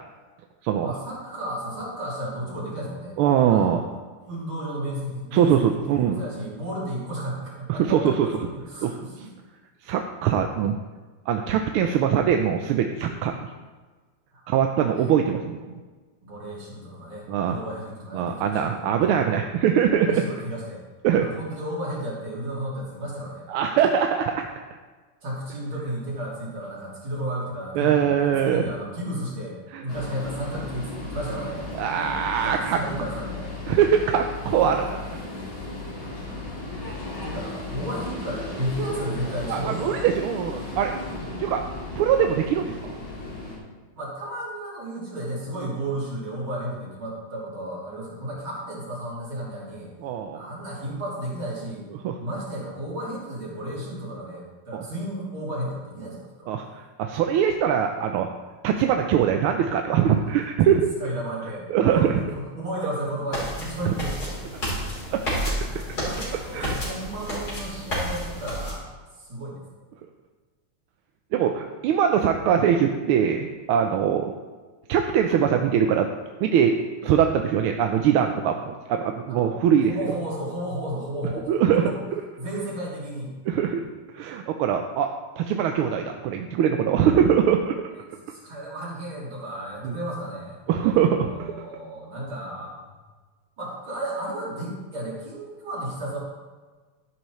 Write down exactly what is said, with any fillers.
そまあ、の、サッカー、そう、サッカーしたらどっちもできないですもんね。うあの、ん。運動場の面積、そうそうそう。面積もうん。そうだし、ボールっていっこしかなそうそうそうかったりする。そう。サッカーの、あの、キャプテン翼でもうすべてサッカーに変わったのを覚えてますね。ボレーシュートとかね、オーバーヘッドとかやってああ、あんな、きましたし、危ない危ない。後ろで怪我して、あの、本当にオーバーヘッドやって腕の取ったやついましたからね。着地の時に手からついたら、なんか突きどころが悪くてか、う常にあーん。のギブスして、昔やった三角形ついましたからね。ああ、かっさすがにバレさんね。こ、かっこ悪い。なんか、オーバーヘッドなんかできるんですよね、絶対あ、あ、無理でしょ。うんあれ、っていうか、プロでもできるんですか？まあ、たまにあの YouTube でね、すごいゴール集でオーバーヘッドで決まったことはありますけど、こんなキャプテン翼の世界みたいに、ああんな頻発できないし、ましてやオーバーヘッドでボレーシュートとかね、だからツインオーバーヘッドってできないですよ。あ、あ、それ言えたら、あの、立花兄弟なんですかと。スカイダーマンで、あの、覚えてますよ、言葉で。一番にほんまの試合やったら、すごいですね。でも、今のサッカー選手って、あの、キャプテン翼見てるから、見て育ったんですよね。あの、ジダンとかも、あ、あもう古いですけど。ほぼほぼそう、ほぼほぼそう、ほぼほぼそう。全世界的に。だから、あ、立花兄弟だ。これ言ってくれるのかな。スカイラムハリケーンとかやってくれますかね。あのーなんか、まあ、あれ、あれはで、いやね、キングマンの必殺は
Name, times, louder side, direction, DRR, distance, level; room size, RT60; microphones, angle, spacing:
voice 1, 0.8-3.2 3.5-3.8 4.3-9.3 14.3-14.4 14.9-15.1 16.2-19.2 20.0-20.8 21.2-23.5 25.2-31.7 31.9-32.1 32.4-33.6 34.6-34.7 36.0-36.8 37.2-40.0 44.0-49.9 50.3-51.8 52.2-56.5 59.9-60.3 61.0-62.1 62.4-64.2 66.0-68.9 69.2-69.6 79.3-82.0 82.4-83.4 88.2-90.6 90.9-92.9 93.6-96.2, right 1 dB, 70° right, -6 dB, 4.0 m, -33 dB
voice 2, 3.2-3.8 5.3-6.2 7.7-8.3 8.8-8.9 9.8-10.8 11.3-13.5 14.5-15.6 17.3-17.6 18.1-20.2 21.0-21.3 23.5-24.6 27.8-28.6 29.7-29.8 31.8-32.8 33.7-35.0 39.5-40.9 41.4-41.6 42.0-42.7 50.0-50.4 52.0-52.1 54.7-54.8 56.5-58.3 58.6-60.9 61.7-62.2 63.9-64.0 64.5-64.6 65.1-65.6 66.5-66.7 71.3-74.3 74.9-76.1 76.4-76.7 77.0-79.9 81.5-81.9 83.5-83.8 84.1-85.1 85.4-87.8 89.8-90.0 90.7-91.5, right 8 dB, 85° right, 4 dB, 1.5 m, -22 dB
sound 1, 29.9-43.6, left 2 dB, 65° left, 3.9 m, -35 dB
sound 2, 63.3-68.7, equal, 45° left, 4.4 m, -30 dB
12.5 x 11.0 x 3.1 m, 1.3 s
omnidirectional pair, 2.3 m